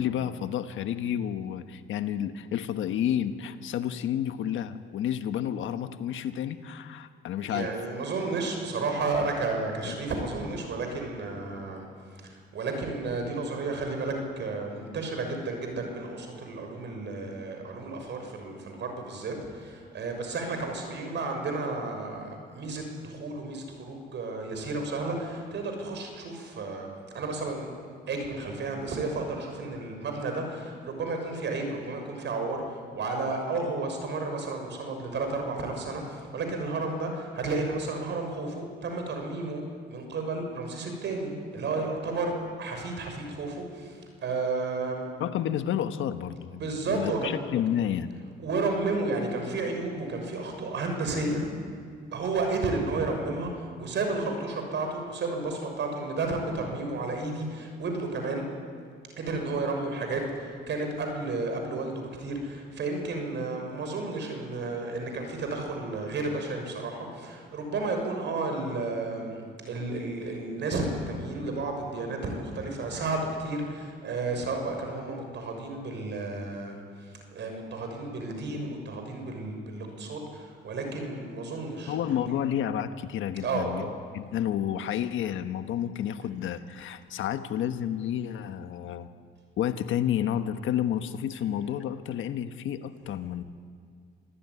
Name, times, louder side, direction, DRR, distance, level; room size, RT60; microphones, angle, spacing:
voice 1, 0.0-7.7 9.8-10.0 45.2-48.1 81.9-89.1 89.6-93.4, left 10 dB, 80° left, 9 dB, 1.4 m, -30 dB
voice 2, 7.4-11.9 12.1-26.9 27.1-27.7 28.1-39.6 39.9-45.1 46.5-47.4 48.4-51.5 52.1-58.5 59.2-82.3 83.4-83.9, right 3 dB, 65° right, 4 dB, 6.5 m, -32 dB
26.0 x 16.0 x 9.9 m, 2.2 s
cardioid pair, 90°, 20 cm